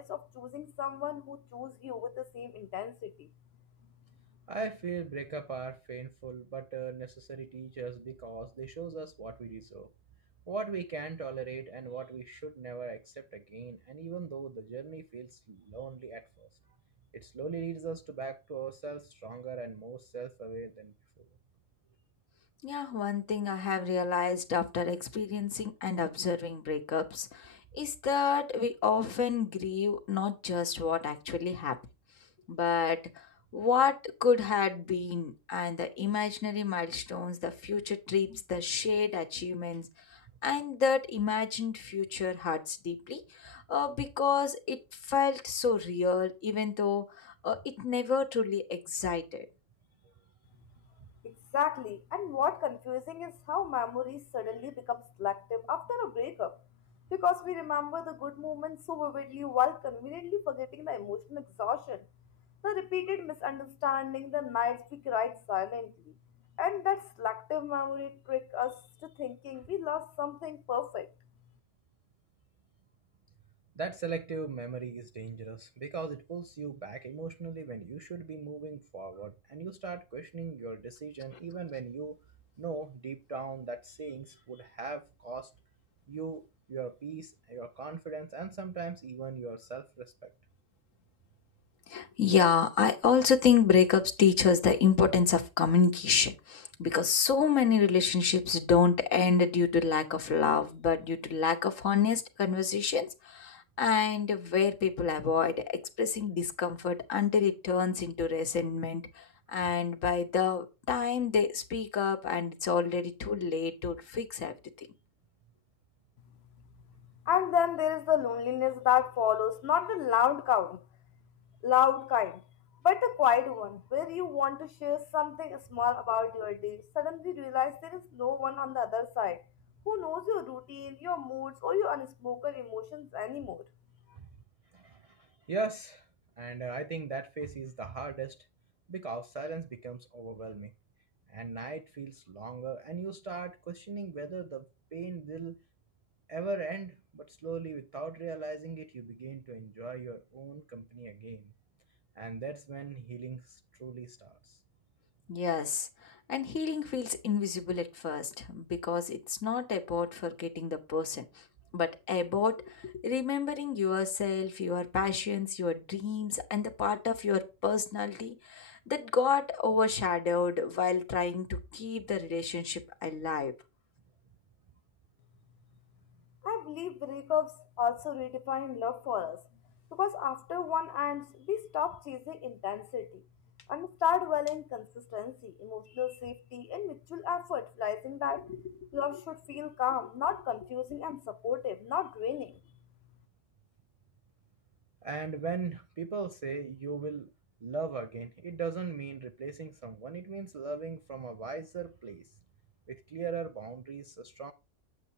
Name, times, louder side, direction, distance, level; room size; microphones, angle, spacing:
voice 1, 0.0-3.3 51.2-56.5 57.1-62.0 62.6-65.9 66.6-71.1 117.3-120.8 121.6-122.4 122.8-129.4 129.9-133.7 176.4-179.4 179.9-183.2 183.7-188.5 188.9-192.6, left 10 dB, 65° left, 0.7 m, -32 dB
voice 2, 4.5-9.9 10.5-16.5 17.1-20.9 73.8-82.2 82.6-85.5 86.1-86.4 86.7-90.3 134.1-134.3 134.7-136.1 136.4-138.4 138.9-140.7 141.3-144.7 144.9-145.6 146.3-151.5 152.2-154.6 195.0-197.3 197.6-202.3 202.9-204.5, right 5 dB, 50° right, 0.4 m, -39 dB
voice 3, 22.6-31.8 32.5-33.3 33.5-44.8 45.1-49.4 91.9-114.5 155.3-161.2 161.7-173.5 188.9-189.0, left 6 dB, 85° left, 1.5 m, -29 dB
8.1 x 7.6 x 2.7 m
omnidirectional pair, 1.3 m